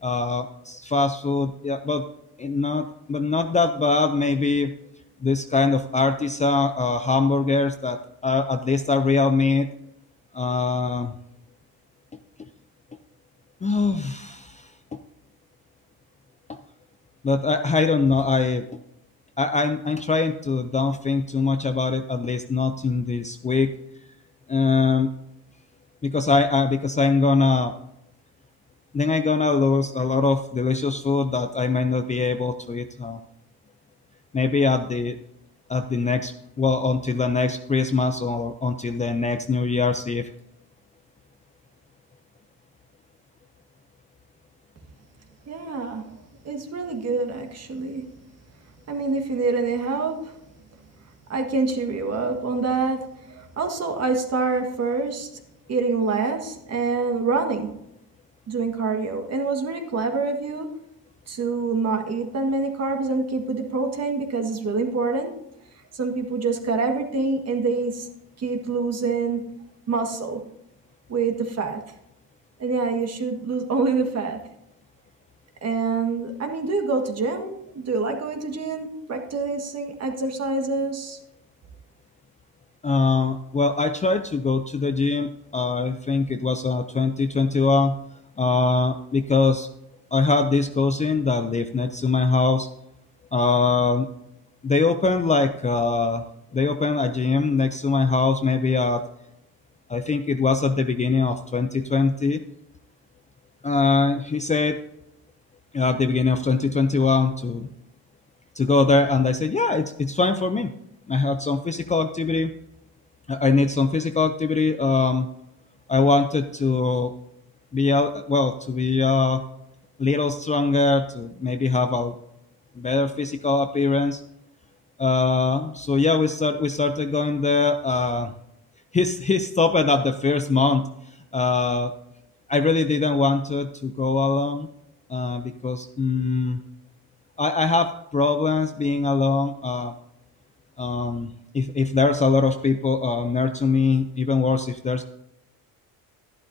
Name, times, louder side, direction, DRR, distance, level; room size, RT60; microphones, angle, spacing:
voice 1, 0.0-2.0 2.4-4.7 5.2-9.7 10.3-11.1 13.6-15.0 16.5-16.6 17.2-18.6 19.4-23.7 24.5-25.1 26.0-27.7 28.9-33.2 34.3-35.2 35.7-40.3 82.8-88.0 88.4-89.7 90.1-92.7 93.3-94.1 94.6-96.2 96.5-99.0 99.9-102.4 103.6-104.8 105.7-107.7 108.6-110.7 111.1-112.5 113.3-115.3 115.9-117.1 117.7-119.4 120.0-122.1 122.8-124.2 125.0-128.3 128.9-130.9 131.3-131.9 132.5-134.7 135.1-136.6 137.4-139.9 140.8-145.0, left 4 dB, 20° left, 7 dB, 0.4 m, -22 dB
voice 2, 45.5-46.1 46.4-48.1 48.9-50.4 51.3-55.4 55.7-57.8 58.5-60.7 61.3-65.4 65.9-70.4 71.1-71.8 72.6-74.4 75.6-81.2, right 4 dB, 40° right, 4 dB, 1.7 m, -26 dB
12.0 x 11.5 x 2.7 m, 0.80 s
cardioid pair, 130°, 37 cm